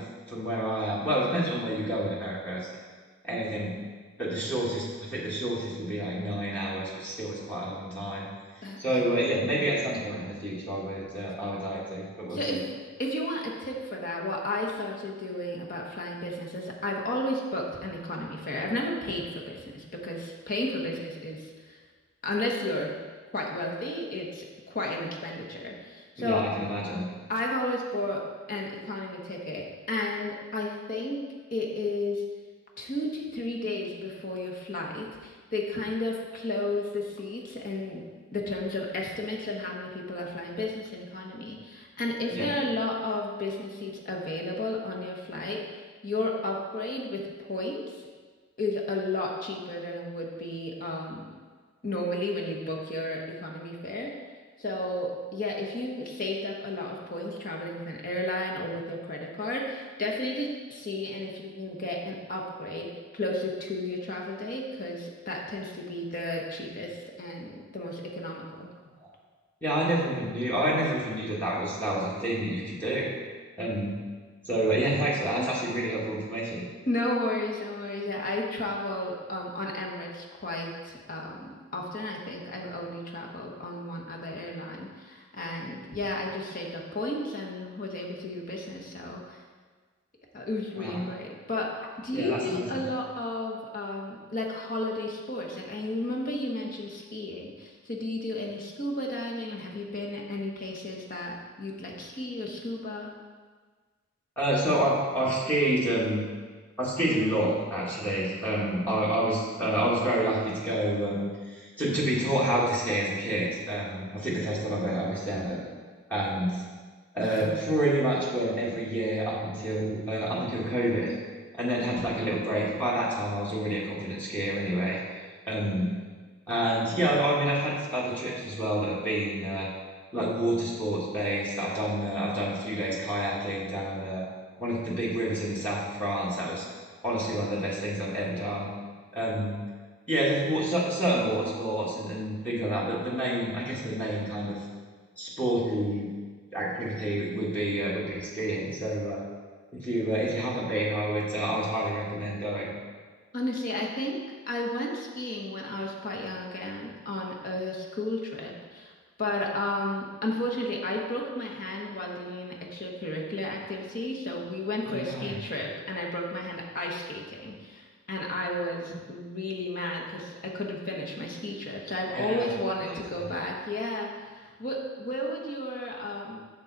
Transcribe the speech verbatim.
from where I am. Well, it depends on where you go in America. It's anything, but the shortest, I think the shortest would be like nine hours, but still it's quite a long time. So uh, yeah, maybe at some point in the future I would uh, I would like to, but we'll So if see. if you want a tip for that, what I started doing about flying business is I've always booked an economy fare. I've never paid for business because paying for business is, unless you're quite wealthy, it's quite an expenditure. Yeah, So I can imagine. I've always bought an economy ticket, and I think it is two to three days before your flight. They kind of close the seats in the terms of estimates on how many people are flying business and economy. And if Yeah, there are a lot of business seats available on your flight, your upgrade with points is a lot cheaper than it would be um, normally when you book your economy fare. So yeah, if you saved up a lot of points traveling with an airline or with your credit card, definitely see and if you can get an upgrade closer to your travel day because that tends to be the cheapest and the most economical. yeah. I never even knew. I never even knew that that was that was a thing that you could do. Um. So uh, yeah, thanks for that. That's actually really helpful information. No worries, no worries. Yeah, I travel um, on Emirates quite um, often. I think I've only traveled on one other airline. And yeah, I just saved up points and was able to do business. So uh, it was really Wow. great. But do Yeah, you that's do a amazing. lot of um, like holiday sports? Like I remember you mentioned skiing. So do you do any scuba diving? And have you been at any places that you'd like ski or scuba? Uh, so I've I've skied um I've skied a lot actually. Um, I, I was uh, I was very lucky to go um to, to be taught how to ski as a kid. Um, I think the first time I went I was seven, and uh, pretty much went every year up until uh, up until COVID, and then had like a little break. By that time, I was already a confident skier anyway. Um, and yeah, I, I mean, I've had other trips as well that have been uh, like water sports based. I've done uh, I've done a few days kayaking down uh, one of the big rivers in the south of France. That was honestly one of the best things I've ever done. Um, yeah, there's wa- cer- certain water sports and, and things like that, but the main, I guess, the main kind of sporty activity would be uh, would be skiing. So uh, if you uh, if you haven't been, I would uh, I would highly recommend going. Honestly, I think I went skiing when I was quite young again on a school trip. But um, unfortunately, I broke my hand while doing an extracurricular activity. So we went Oh for a ski no. trip and I broke my hand ice skating. And I was really mad because I couldn't finish my ski trip. So I've always Yeah, wanted to go amazing. back. Yeah. Wh- where would your um,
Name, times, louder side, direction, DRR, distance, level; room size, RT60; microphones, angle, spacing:
voice 1, 0.0-2.7 3.2-3.8 4.2-8.3 8.6-12.6 26.2-27.1 42.3-42.5 68.8-69.1 69.6-73.1 73.6-74.0 74.4-76.6 90.8-91.1 92.1-92.8 104.4-106.2 106.8-115.6 116.1-116.6 117.1-121.1 121.5-125.0 125.5-126.0 126.5-129.7 130.1-134.3 134.6-136.7 137.0-138.7 139.1-139.6 140.1-144.7 145.2-146.1 146.5-149.2 149.7-152.7 164.9-165.4 172.1-172.5, right 1 dB, 10° left, -6 dB, 1.6 m, -29 dB
voice 2, 8.6-9.1 12.3-12.6 13.0-21.8 22.2-22.9 23.3-26.4 27.3-28.2 28.5-31.2 31.5-32.2 32.8-38.0 38.3-47.8 48.6-51.3 51.8-54.1 54.6-68.7 75.4-75.5 76.5-89.4 90.3-91.7 92.0-103.1 117.2-117.6 153.3-158.9 159.2-176.4, left 1 dB, 45° left, 0 dB, 1.2 m, -33 dB
7.1 x 6.9 x 4.0 m, 1.5 s
head